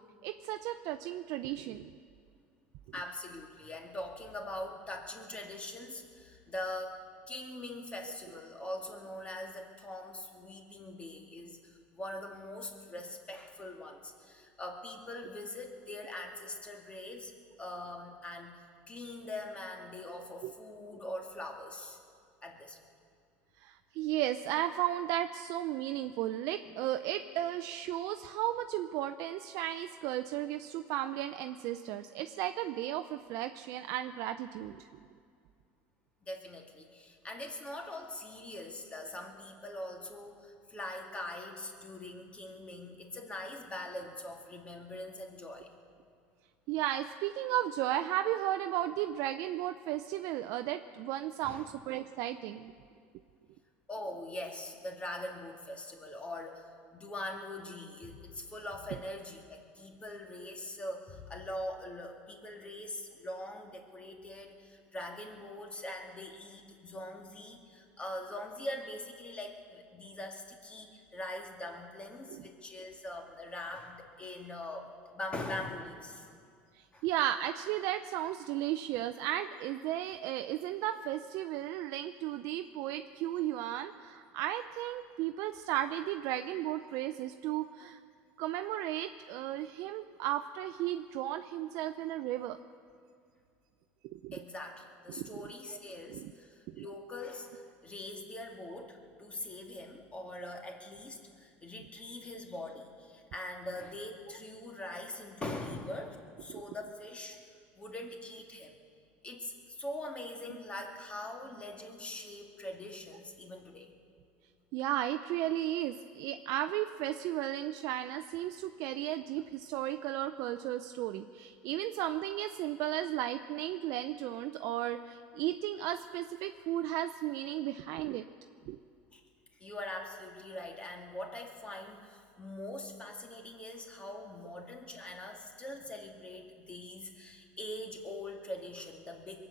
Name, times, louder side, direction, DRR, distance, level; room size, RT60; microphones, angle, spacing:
voice 1, 0.2-1.9 20.4-20.5 23.6-34.9 46.7-52.7 72.3-72.5 77.0-88.0 88.4-92.6 94.1-94.4 95.2-95.3 96.1-96.3 96.8-96.9 106.5-106.6 114.7-128.2 128.7-128.8, right 13 dB, 65° right, 8 dB, 0.5 m, -34 dB
voice 2, 2.9-7.0 7.3-17.3 17.6-22.0 22.4-22.8 36.2-45.7 51.4-51.6 53.9-76.3 76.9-77.0 94.3-107.4 107.8-108.8 109.2-113.9 129.1-129.2 129.6-139.4, left 1 dB, 20° left, 2 dB, 2.3 m, -43 dB
22.5 x 8.8 x 6.9 m, 2.3 s
supercardioid pair, 100°, 6 cm